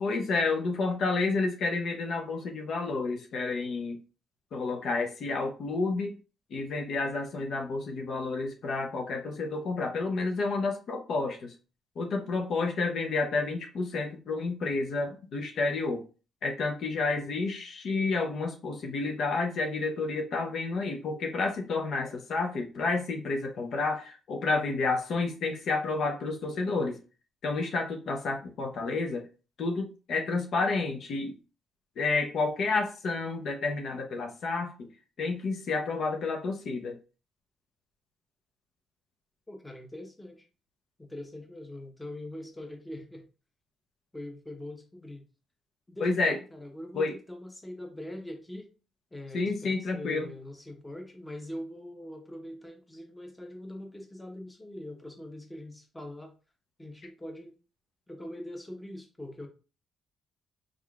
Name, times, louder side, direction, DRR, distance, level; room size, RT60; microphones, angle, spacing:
voice 1, 0.0-4.0 4.5-6.1 6.5-11.5 12.0-16.0 16.4-27.0 27.4-29.3 29.6-31.4 32.0-34.9 35.2-37.0 46.0-46.4 46.9-47.1 49.3-50.3, left 3 dB, 65° left, 2 dB, 0.7 m, -30 dB
voice 2, 39.5-40.5 41.0-43.3 44.1-45.3 45.9-48.7 49.1-56.3 56.8-57.5 58.1-59.5, left 1 dB, 10° left, 3 dB, 0.9 m, -42 dB
3.6 x 3.3 x 2.4 m, 0.34 s
cardioid pair, 90°, 0 cm